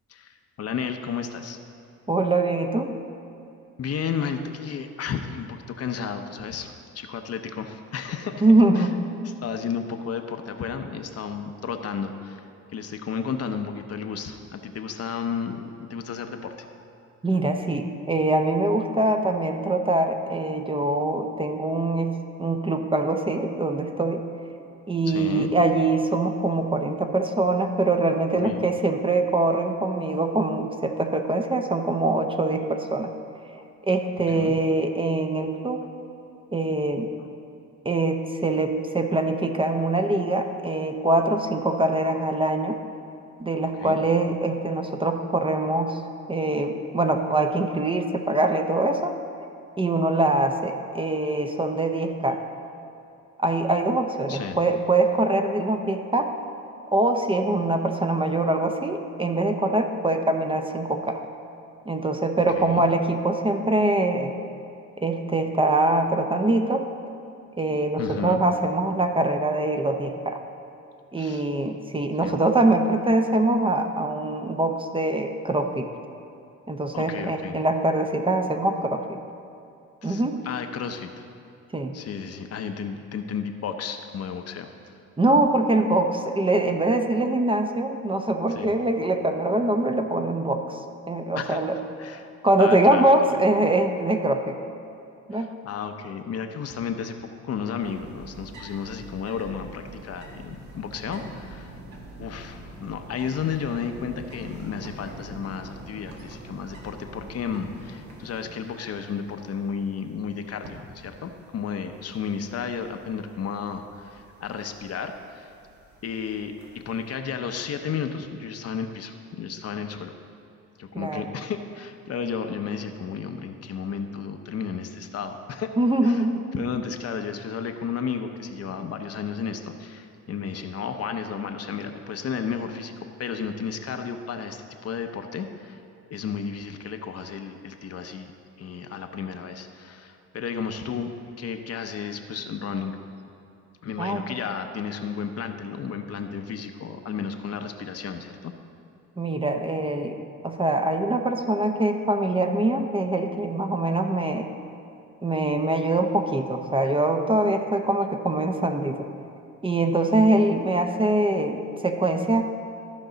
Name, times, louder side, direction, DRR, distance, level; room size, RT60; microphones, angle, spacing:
voice 1, 0.1-1.6 3.8-8.5 8.8-8.9 9.2-16.7 25.0-25.5 28.4-28.6 33.6-33.7 34.3-34.5 35.8-35.9 43.8-44.0 54.3-54.6 62.5-62.9 68.0-68.4 71.2-71.4 72.2-72.4 76.9-77.6 80.0-81.3 81.9-84.7 88.5-88.8 91.3-91.6 92.0-92.3 92.6-93.3 95.3-101.7 102.2-115.5 116.0-120.1 120.8-125.8 126.0-126.2 126.5-132.9 133.2-135.8 136.1-138.3 138.6-141.1 141.4-143.0 143.8-148.5, left 7 dB, 55° left, 6 dB, 0.7 m, -33 dB
voice 2, 2.1-2.9 8.4-8.9 17.2-22.1 22.4-24.2 24.9-33.1 33.8-35.9 36.5-37.1 37.8-42.8 43.4-46.0 46.3-49.1 49.8-52.4 53.4-56.3 56.9-61.2 61.9-64.3 65.0-66.9 67.6-70.4 71.1-75.9 76.7-79.2 80.0-80.4 81.7-82.0 85.2-90.8 91.1-91.8 92.4-94.6 95.3-95.5 120.9-121.2 125.8-126.4 144.0-144.2 149.2-150.2 150.4-154.5 155.2-159.1 159.6-162.4, right 2 dB, 15° right, 5 dB, 0.6 m, -23 dB
Fotja i altres, 97.8-117.1, right 1 dB, 70° right, 1.9 m, -45 dB
14.0 x 5.3 x 4.0 m, 2.7 s
cardioid pair, 90°, 30 cm